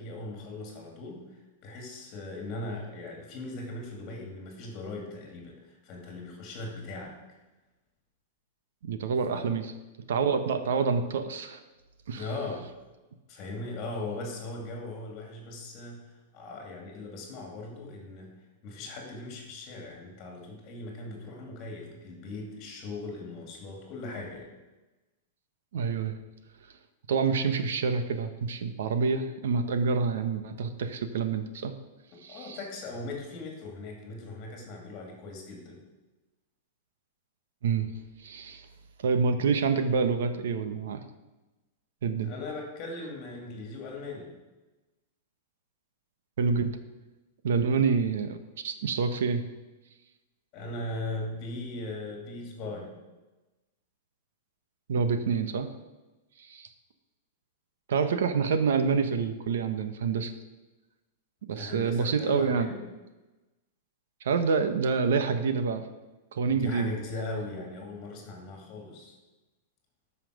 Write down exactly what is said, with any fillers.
هي أول ما أخلّص على طول، بحيث إن أنا يعني في ميزة كمان في دبي إن ما فيش ضرايب تقريبًا، فأنت اللي بيخش لك بتاعك. دي تعتبر أحلى ميزة، تعوّض لأ تعوّض عن الطقس. آه، فاهمني؟ آه، هو بس هو الجو هو الوحش، بس آه، يعني اللي باسمعه برضه إن ما فيش حد بيمشي في الشارع، يعني أنت على طول أي مكان بتروحه مكيّف، البيت، الشغل، المواصلات، كل حاجة يعني. أيوه، أيوه. طبعًا مش هتمشي في الشارع كده، هتمشي بعربية، إمّا هتأجّرها يا إمّا هتاخد تاكسي وكلام من ده، صح؟ آه، تاكسي أو مترو، في مترو هناك، المترو هناك أسمع بيقولوا عليه كويس جدًا. إمم. طيب ما قُلتليش عندك بقى لغات إيه والّا إيه الدنيا؟ أنا باتكلم إنجليزي وألماني. حلو جدًا. الألماني مس مستواك فيه إيه؟ أنا بي بي zwei. اللي هو بي اتنين صح؟ أنت على فكرة إحنا خدنا ألماني في الكلية عندنا في هندسة، في بس هندسة بسيط بتاخدوا أوي يعني. ألماني؟ مش عارف ده ده لائحة جديدة بقى، قوانين دي حاجة جديدة. جديدة أوي، يعني أول مرّة أسمع عنها خالص.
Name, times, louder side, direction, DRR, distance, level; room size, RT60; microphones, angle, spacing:
voice 1, 0.0-7.2 9.3-9.5 12.1-12.7 13.3-16.0 16.3-18.3 18.6-24.5 32.3-35.8 42.2-44.3 50.5-52.9 61.5-62.9 66.5-69.2, left 2 dB, 25° left, 1 dB, 2.6 m, -39 dB
voice 2, 8.8-9.6 10.1-11.6 12.1-12.3 25.7-26.1 27.1-31.7 32.2-32.6 37.6-37.9 38.2-38.6 39.0-41.0 42.0-42.3 46.4-46.8 47.4-48.4 48.6-49.4 54.9-55.7 56.5-56.7 57.9-60.3 61.5-62.7 64.2-65.8 66.3-66.9, right 5 dB, 75° right, 9 dB, 1.1 m, -27 dB
13.0 x 5.7 x 6.4 m, 1.1 s
supercardioid pair, 175°, 0 cm